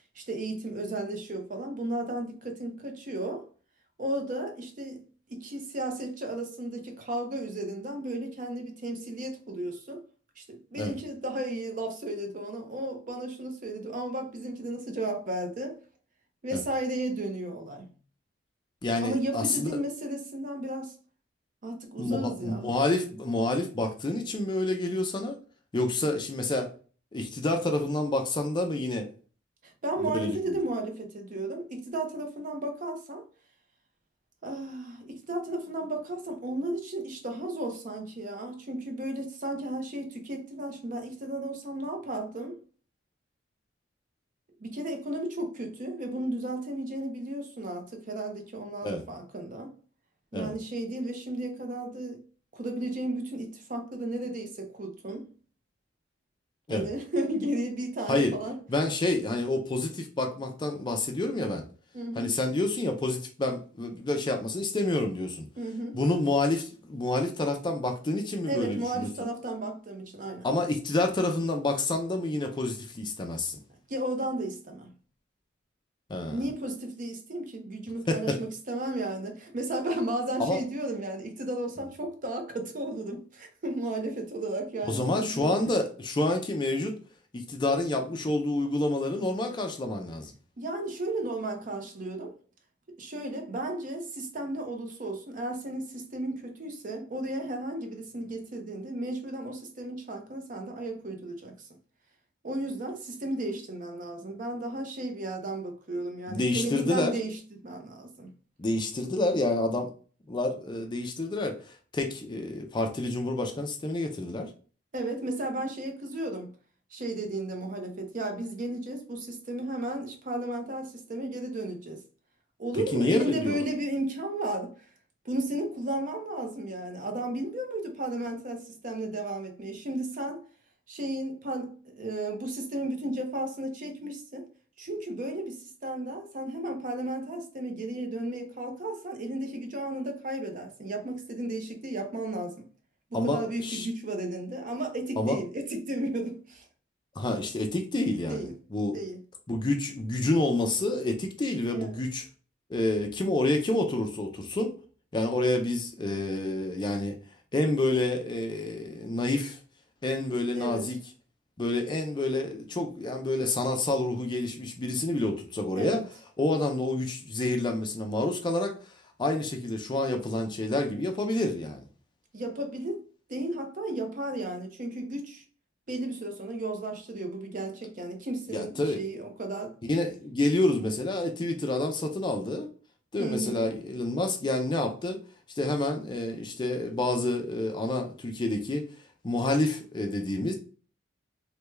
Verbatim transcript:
İşte eğitim özelleşiyor falan. Bunlardan dikkatin kaçıyor. Orada işte iki siyasetçi arasındaki kavga üzerinden böyle kendi bir temsiliyet buluyorsun. İşte Evet. benimki daha iyi laf söyledi ona. O bana şunu söyledi. Ama bak bizimki de nasıl cevap verdi. Evet. Vesaireye dönüyor olay. Ama Yani yapıcı dil aslında meselesinden biraz artık uzarız muha- ya. muhalif muhalif baktığın için mi öyle geliyor sana? Yoksa şimdi mesela iktidar tarafından baksan da mı yine Ben böyle muhalefete de geliyor? muhalefet ediyorum. İktidar tarafından bakarsam, ah, iktidar tarafından bakarsam onlar için iş daha zor sanki ya. Çünkü böyle sanki her şeyi tükettiler. Şimdi ben iktidar olsam ne yapardım? Bir kere ekonomi çok kötü ve bunu düzeltemeyeceğini biliyorsun artık. Herhalde ki onlar da Evet. farkında. Yani Evet. şey değil ve şimdiye kadar da kurabileceğin bütün ittifakları neredeyse kurdun. Evet. Hani geriye bir tane Hayır. falan. Ben şey hani o pozitif bakmaktan bahsediyorum ya ben. Hı Hani hı. sen diyorsun ya pozitif ben böyle şey yapmasını istemiyorum diyorsun. Hı hı. Bunu muhalif muhalif taraftan baktığın için mi Evet, böyle muhalif düşünüyorsun? taraftan baktığım için aynen. Ama iktidar tarafından baksan da mı yine pozitifliği istemezsin? Ki oradan da istemem. Niye Ha. pozitifliği isteyeyim ki? Gücümü paylaşmak istemem yani. Mesela ben bazen şey Ama diyorum yani iktidar olsam çok daha katı olurum muhalefet olarak o yani zaman şu konuşmaya. anda şu anki mevcut iktidarın yapmış olduğu uygulamaları normal karşılaman lazım. Yani şöyle normal karşılıyorum. Şöyle bence sistem ne olursa olsun eğer senin sistemin kötüyse oraya herhangi birisini getirdiğinde mecburen o sistemin çarkına sen de ayak uyduracaksın. O yüzden sistemi değiştirmen lazım. Ben daha şey bir yerden bakıyorum yani temelinden Değiştirdiler. değiştirmen lazım. Değiştirdiler yani adamlar e, değiştirdiler. Tek e, partili cumhurbaşkanı sistemine getirdiler. Evet mesela ben şeye kızıyorum. Şey dediğinde muhalefet ya biz geleceğiz bu sistemi hemen işte parlamenter sisteme geri döneceğiz. Olur Peki mu? niye öyle Elinde böyle diyorlar? bir imkan var. Bunu senin kullanman lazım yani. Adam bilmiyor muydu parlamenter sistemle devam etmeyi? Şimdi sen şeyin pan- e, bu sistemin bütün cefasını çekmişsin. Çünkü böyle bir sistemden sen hemen parlamenter sisteme geriye dönmeye kalkarsan elindeki gücü anında kaybedersin. Yapmak istediğin değişikliği yapman lazım. Bu kadar Ama büyük bir güç var elinde ama etik değil. ama Etik demiyorum. ha işte etik değil yani. Değil. Bu Değil. bu güç gücün olması etik değil ve bu Evet. güç e, kim oraya kim oturursa otursun yani oraya biz e, yani en böyle e, naif, en böyle Evet. nazik, böyle en böyle çok yani böyle sanatsal ruhu gelişmiş birisini bile oturtsak oraya Evet. o adam da o güç zehirlenmesine maruz kalarak aynı şekilde şu an yapılan şeyler gibi yapabilir yani. Yapabilir değil hatta yapar yani. Çünkü güç belli bir süre sonra yozlaştırıyor. Bu bir gerçek yani. Ya Kimsenin tabii. şeyi o kadar. Yine geliyoruz mesela e, Twitter adam satın aldı. Değil Hı mi? hı. Mesela Elon Musk yani ne yaptı? İşte hemen e, işte bazı e, ana Türkiye'deki muhalif e, dediğimiz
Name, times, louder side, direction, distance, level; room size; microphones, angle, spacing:
voice 1, 0.2-3.5 4.0-5.0 5.3-10.0 10.4-15.8 16.4-17.9 19.0-20.9 21.6-22.8 29.6-33.2 34.4-42.6 44.6-49.7 50.3-52.2 52.5-55.3 56.7-58.6 61.9-62.4 65.6-66.0 68.5-70.5 73.9-74.9 76.3-85.5 90.6-92.4 93.0-101.7 102.4-108.3 114.9-116.5 116.9-122.0 122.6-124.7 125.2-130.4 130.9-134.5 134.8-142.7 143.1-146.7 148.3-148.5 148.9-149.2 151.7-152.0 160.5-160.9 165.8-166.0 172.3-175.4 175.9-179.8 183.2-183.7, right 1 dB, 45° right, 0.6 m, -34 dB
voice 2, 18.8-19.8 22.0-25.4 25.7-26.7 27.1-29.1 30.0-30.4 48.8-49.0 50.3-50.5 56.7-56.9 58.1-58.3 58.7-61.6 62.2-65.5 65.9-69.1 70.4-73.6 76.1-76.4 78.1-78.4 80.4-80.6 84.8-86.9 87.3-90.3 106.3-107.1 108.6-109.9 110.3-114.5 122.9-123.6 143.1-143.9 145.2-145.4 147.2-148.4 148.7-149.0 149.5-152.2 152.7-154.7 155.1-157.2 157.5-159.6 160.0-161.0 161.6-166.0 166.4-168.9 169.2-171.9 178.5-179.0 179.9-182.7 183.1-185.2 185.6-188.8 189.2-190.5, left 2 dB, 25° left, 0.4 m, -28 dB
3.2 x 2.2 x 3.1 m
head